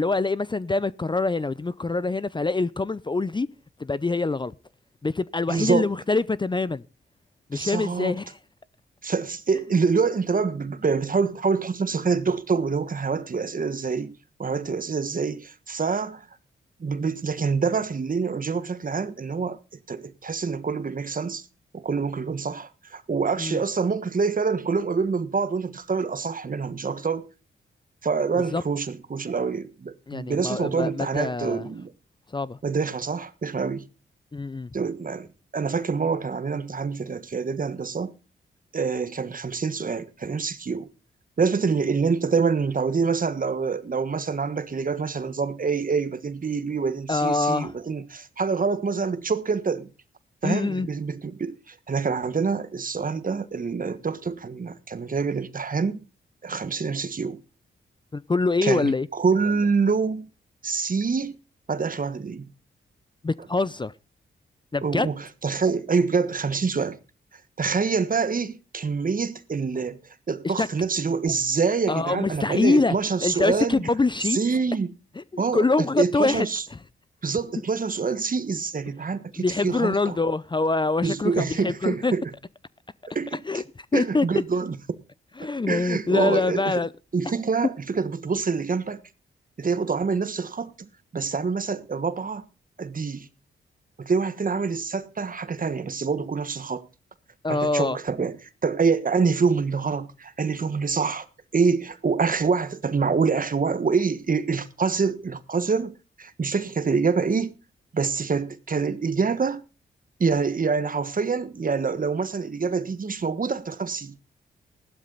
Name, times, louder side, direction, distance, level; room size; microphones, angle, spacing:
voice 1, 0.0-3.5 3.8-4.5 5.0-6.8 7.5-8.3 23.4-23.6 28.5-28.6 30.1-31.7 32.3-32.6 34.3-34.7 47.1-47.7 50.4-50.9 58.1-59.1 63.2-63.9 64.7-65.1 70.4-70.7 71.9-72.9 73.2-74.4 75.2-76.5 79.4-82.1 83.5-83.6 83.9-84.3 85.4-86.9 97.4-98.0, left 3 dB, 25° left, 0.6 m, -24 dB
voice 2, 5.5-5.9 7.5-8.2 9.0-16.2 16.8-19.6 19.9-21.5 21.7-27.3 28.0-31.9 32.6-33.9 34.7-35.3 35.5-38.1 38.7-40.9 41.4-49.9 50.4-56.1 56.4-57.4 58.6-60.3 60.6-61.4 61.7-62.5 64.8-67.0 67.6-70.0 70.3-73.9 74.2-74.9 75.4-76.6 77.2-80.2 81.0-82.3 83.1-83.6 83.9-85.0 85.7-86.8 87.1-89.0 89.6-92.5 92.8-93.3 94.0-96.8 97.5-101.3 101.5-107.5 107.9-109.6 110.2-114.2, right 5 dB, 45° right, 1.3 m, -26 dB
15.0 x 12.0 x 4.0 m
cardioid pair, 55°, 20 cm